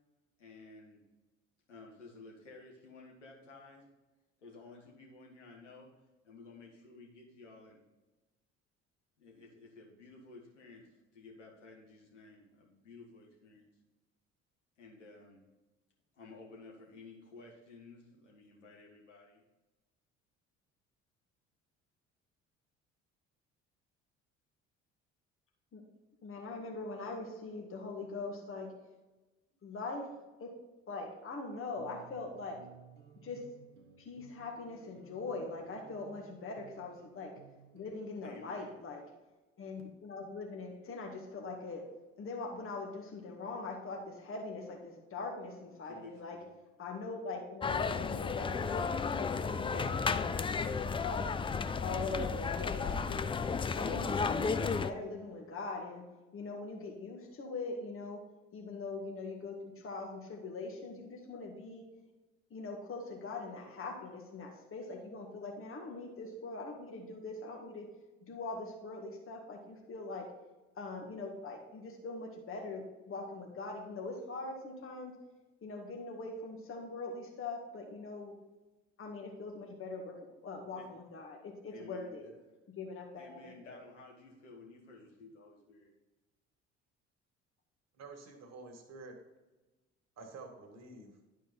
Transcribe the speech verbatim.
and um, Sister Latarius, she want to be baptized. Those are the only two people in here I know, and we're going to make sure we get to y'all. And it, it, it's a beautiful experience to get baptized in Jesus' name, a beautiful experience. And um, I'm going to open it up for any questions. Let me invite everybody. Man, I remember when I received the Holy Ghost, like, life, it, like, I don't know, I felt, like, just peace, happiness, and joy. Like, I felt much better because I was, like, living in the Amen. light, like, and when I was living in sin, I just felt like it, and then when I would do something wrong, I felt like this heaviness, like this darkness inside of me, like, I know, like, when I wasn't living with God, and, you know, when you get used to it, you know, even though, you know, you go through trials and tribulations, you just want to be, you know, close to God in that happiness, in that space. Like, you're going to feel like, man, I don't need this world. I don't need to do this. I don't need to do all this worldly stuff. Like, you feel like, um, you know, like you just feel much better walking with God, even though it's hard sometimes, you know, getting away from some worldly stuff. But, you know, I mean, it feels much better working, uh, walking with God. It's it's Amen. worth it, giving up that. Amen. Donald, how did you feel when you first received the Holy Spirit? When I received the Holy Spirit, I felt relieved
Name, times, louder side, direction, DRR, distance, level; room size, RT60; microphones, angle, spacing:
voice 1, 0.4-1.0 1.7-3.9 4.4-5.9 6.2-7.8 9.2-13.7 14.8-15.4 16.1-19.4 38.2-38.7 45.8-46.6 80.7-80.9 81.7-82.3 83.2-85.9, left 3 dB, 80° left, -1 dB, 1.6 m, -54 dB
voice 2, 26.2-28.7 29.6-30.1 30.4-30.5 30.9-32.6 33.2-33.5 34.0-37.3 37.7-39.0 39.6-41.9 42.2-46.4 46.8-53.3 53.8-56.0 56.3-58.2 58.5-61.8 62.5-67.9 68.3-70.3 70.8-75.2 75.6-78.3 79.0-80.2 80.4-82.3 82.8-83.8, left 3 dB, 35° left, 1 dB, 1.8 m, -42 dB
sound 1, 31.8-38.2, right 6 dB, 85° right, 0.7 m, -58 dB
sound 2, 47.6-54.9, left 5 dB, 15° left, 0.4 m, -33 dB
voice 3, 88.0-89.2 90.2-91.2, right 3 dB, 45° right, 4 dB, 1.8 m, -49 dB
11.5 x 4.6 x 4.2 m, 1.1 s
figure-of-eight pair, 50°, 35 cm